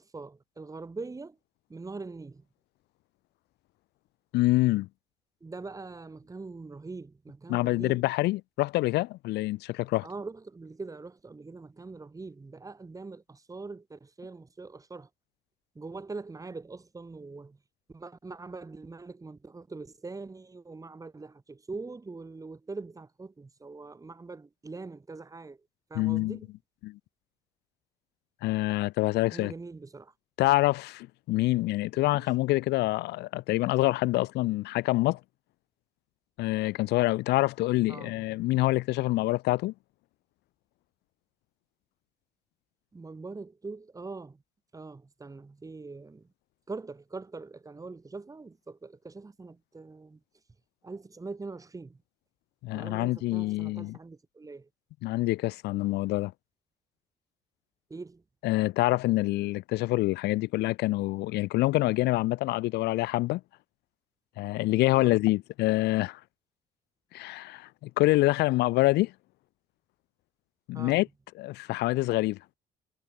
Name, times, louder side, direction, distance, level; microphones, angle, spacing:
voice 1, 0.0-1.4 1.7-2.5 5.4-8.1 10.0-15.1 15.8-17.6 17.9-25.6 25.9-26.5 29.2-30.1 32.0-32.3 37.9-38.2 42.9-44.4 44.7-46.3 46.7-50.2 50.8-52.0 52.7-54.7 57.9-58.2 64.9-65.2 70.7-71.0, right 3 dB, 20° right, 5.1 m, -43 dB
voice 2, 4.3-4.9 7.5-10.1 25.9-26.4 26.8-27.0 28.4-29.5 30.4-35.2 36.4-39.7 52.6-54.0 55.0-56.3 58.4-63.4 64.4-66.2 67.1-69.1 70.7-71.1 71.4-72.4, left 18 dB, 80° left, 0.7 m, -26 dB
cardioid pair, 110°, 17 cm